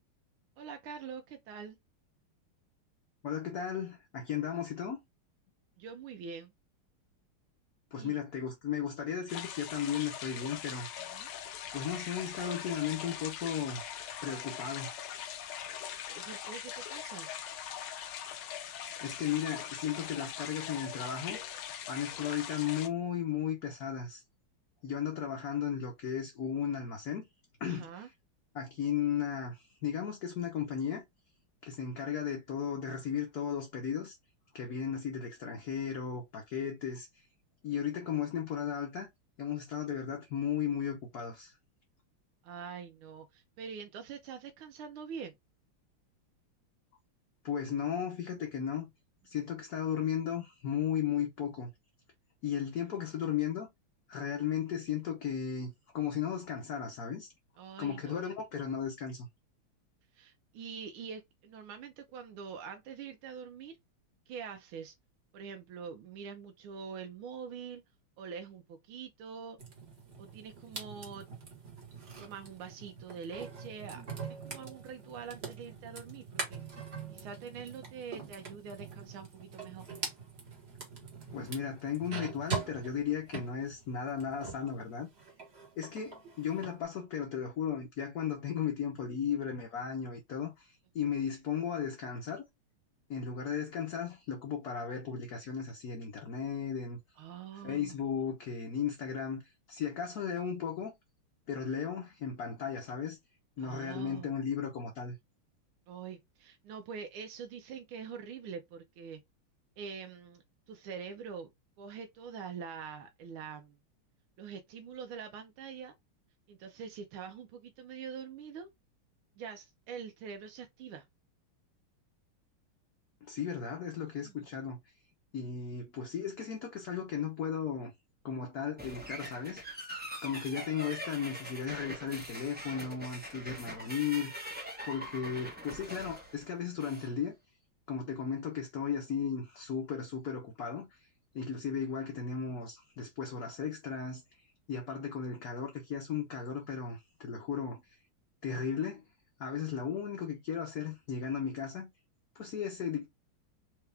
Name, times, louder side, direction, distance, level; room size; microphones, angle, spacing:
voice 1, 0.6-1.8 5.8-6.5 8.0-8.2 11.1-11.3 16.1-17.3 27.6-28.1 42.4-45.3 57.6-58.2 60.1-63.8 64.3-64.9 65.3-67.8 68.2-69.6 70.2-71.3 72.2-76.6 77.1-79.8 97.2-98.0 103.6-104.3 105.9-109.2 109.8-111.5 111.8-113.8 114.4-115.9 116.5-118.7 119.4-121.0 124.2-124.5, right 6 dB, 75° right, 1.5 m, -45 dB
voice 2, 3.2-5.0 7.9-11.2 11.7-15.0 19.0-21.4 21.9-24.2 24.8-27.2 27.6-28.1 28.5-31.0 31.6-34.2 34.5-37.1 37.6-39.1 39.4-41.6 47.4-48.9 49.2-51.7 52.4-53.7 54.1-57.3 57.8-59.3 81.3-85.1 85.8-92.4 93.1-97.0 97.5-100.9 101.5-103.2 103.6-105.1 123.3-124.8 125.3-127.9 128.2-129.8 130.2-134.4 134.8-137.3 137.9-141.1 141.3-144.2 144.7-148.0 148.4-149.0 149.4-151.9 152.3-153.1, left 8 dB, 55° left, 1.1 m, -35 dB
sound 1, 9.3-22.9, left 9 dB, 75° left, 1.5 m, -42 dB
sound 2, 69.6-84.7 85.1-86.7, right 5 dB, 35° right, 1.3 m, -43 dB
sound 3, 128.8-137.1, equal, 10° right, 0.5 m, -43 dB
4.6 x 2.8 x 3.4 m
omnidirectional pair, 2.4 m